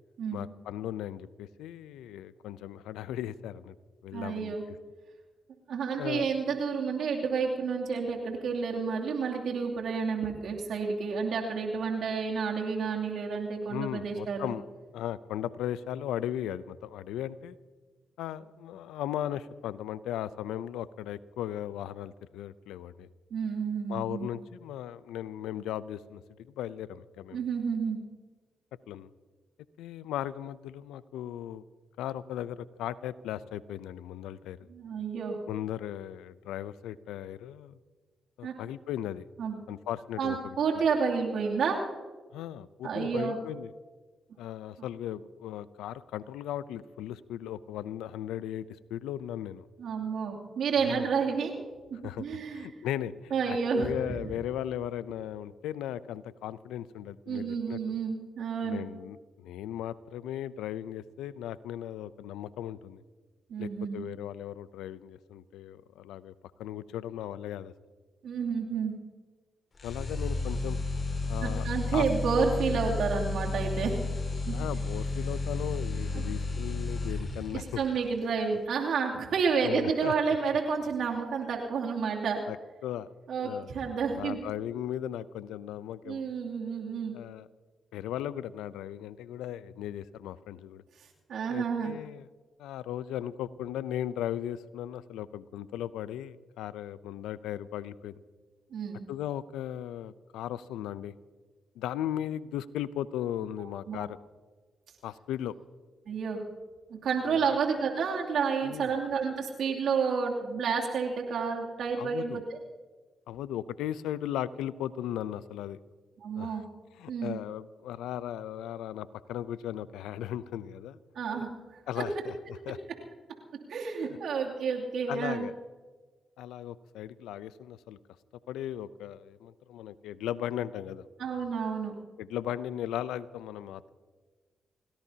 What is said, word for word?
హ్మ్. మాకు పనులున్నాయని జెప్పేసి కొంచెం హడావిడి చేశారన్నట్టు వెళ్దామని అయ్యో! జెప్పేసి. అహా! ఆ! అంటే ఎంత దూరమండి? ఎటువైపు నుంచి అంటే ఎక్కడికెళ్లారు మళ్ళీ? మళ్ళీ తిరుగు ప్రయాణం ఎటు ఎటు సైడ్‌కి? అంటే అక్కడ ఎటువంటయిన అడవి గాని, లేదంటే కొండ హ్మ్. మొత్తం ప్రదేశాలు? ఆ! కొండ ప్రదేశాలు, అడవి అది మొత్తం. అడవి అంటే ఆహ్, అమానుష ప్రాంతం. అంటే ఆ సమయంలో అక్కడ ఎక్కువగా వాహనాలు తిరగట్లేవండి. మా ఊరు హుహుహుహుహు. నుంచి మా నేను మేము జాబ్ జేస్తున్న సిటీకి బయలుదేరాం ఇంక మేము. హుహుహుహు. అట్లన్ అయితే మార్గ మధ్యలో మాకు కార్ ఒక దగ్గర కార్ టైర్ బ్లాస్ట్ అయిపోయిందండి ముందల టైరు. అయ్యో! ముందర డ్రైవర్ సైడ్ టైరు ఆహ్, ఆ! పగిలిపోయిందది. అబ్ అన్‌ఫార్చునేట్‌గా ఆహ్, ఒకటి. పూర్తిగా పగిలిపోయిందా? ఆ! పూర్తిగా అయ్యో! పగిలిపోయింది. ఆహ్, అసలు ఆహ్, కారు కంట్రోల్ కావట్లేదు ఫుల్ స్పీడ్‌లో ఒక వంద, వంద ఎనభై స్పీడ్‌లో ఉన్నాను నేను. అమ్మో! మీరేనా ఆ! డ్రైవింగ్? నేనే. అయ్యో! యాక్చువల్‌గా వేరే వాళ్ళెవరైనా ఉంటే నాకంత కాన్ఫిడెన్స్ ఉండదు హ్మ్. మీరు హ్మ్. హ్మ్. జెప్పినట్టు. హ్మ్. అవును. నేను నేను మాత్రమే డ్రైవింగ్ జేస్తే నాకు నేను అదొక నమ్మకం ఉంటుంది. హుహు. లేకపోతే వేరే వాళ్ళెవరో డ్రైవింగ్ జేస్తుంటే అలాగే పక్కన కూర్చోవడం నా వల్ల గాదసలు. హుహుహు. అలాగా నేను కొంచెం అ ఆహ్, అంటే ఆ బోర్ ఫీల్ అవుతారనమాట అయితే. ఆ! బోర్ ఫీలవుతాను. ఇటు తీసుకెళ్ళి దేనికన్నా ఇష్టం మీకు డ్రైవింగ్. ఆహా! ఎదుటి ఆ! వాళ్ళ మీద కొంచెం నమ్మకం తక్కువనమాట. తక్కువ. ఆ! ఓకే. నా అర్థమైంది. డ్రైవింగ్ మీద నాకు కొంచెం నమ్మకం. హ్మ్. హ్మ్. హ్మ్. హ్మ్. ఆహ్, వేరే వాళ్ళకి గూడా నా డ్రైవింగ్ అంటే గూడా ఎంజాయ్ జేస్తారు మా ఫ్రెండ్స్ గూడా. అయితే ఆహాహా! ఆ రోజు అనుకోకుండా నేను డ్రైవ్ జేస్తున్నాను. అసలు ఒక గుంతలో పడి కారు ముందర టైర్ పగిలిపోయింది. హ్మ్. అటుగా ఒక కారొస్తుందండి. దాని మీదకి దూసుకెళ్ళిపోతుంది మా అమ్మో! కారు ఆ స్పీడ్‌లో. అయ్యో! కంట్రోల్ ఆహ్, అవ్వదు కదా! అట్లా ఈ హ్మ్. సడెన్‌గా అంత స్పీడ్‌లో బ్లాస్ట్ అయితే కార్ టైర్ అవ్వదు. పగిలిపోతే? అవ్వదు. ఒకటే సైడ్ లాక్కెళ్ళిపోతుంది నన్నసలది. ఆ! అమ్మో! హ్మ్. రా, రా, రా, రా నా పక్కన కూర్చొని ఒక యాడ్ ఉంటుంది గదా! ఆ! అలా ఓకే. ఓకే. ఆ! అలాగా. అలాగ ఒక సైడ్‌కి లాగేసిందసలు కష్టపడి ఒక ఏమంటారు మనకి ఎడ్ల బండంటాం గదా! అవునవును. ఎడ్ల బండిని ఎలా లాగుతాం మనం ఆత్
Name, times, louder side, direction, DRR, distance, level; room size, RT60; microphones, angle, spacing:
voice 1, 0.3-3.7 4.0-4.8 6.0-6.3 13.7-14.6 14.9-17.6 18.2-23.1 23.9-27.4 28.9-29.1 29.8-31.6 32.0-34.6 35.5-37.8 38.4-39.3 39.7-40.6 42.3-43.7 44.4-48.6 48.9-49.7 50.8-51.1 52.0-52.3 52.5-57.8 58.6-63.0 63.6-66.3 66.6-67.7 69.8-70.8 71.3-71.7 71.9-72.1 74.5-77.8 79.6-80.4 82.5-82.6 82.8-83.1 83.4-86.2 87.1-87.5 87.9-90.8 91.5-92.3 92.6-98.2 99.1-101.1 101.8-104.2 105.0-105.6 107.2-107.6 108.6-108.9 112.0-112.4 113.3-115.8 116.4-116.6 116.9-121.0 121.3-121.4 121.9-122.3 122.7-122.8 124.0-124.2 125.1-125.5 126.4-128.0 128.5-131.1 132.2-133.9, left 11 dB, 85° left, 17 dB, 0.5 m, -37 dB
voice 2, 4.1-4.6 5.7-14.5 23.3-24.3 27.3-28.0 34.7-35.4 38.4-38.5 39.4-39.6 40.2-41.8 42.8-43.4 49.8-51.6 51.9-52.7 53.3-53.9 57.3-58.9 63.5-64.1 68.2-68.9 71.6-73.9 74.4-74.5 76.1-76.2 77.5-82.4 83.3-84.4 86.0-87.2 91.3-92.0 98.7-99.0 103.6-104.0 106.1-106.4 106.9-112.4 116.2-116.6 117.1-117.4 121.1-121.5 123.7-125.4 131.2-131.9, right 5 dB, 70° right, -1 dB, 2.8 m, -30 dB
sound 1, 69.8-77.8, left 3 dB, 45° left, 2.3 m, -32 dB
28.5 x 17.0 x 2.9 m, 1.4 s
supercardioid pair, 45°, 0 cm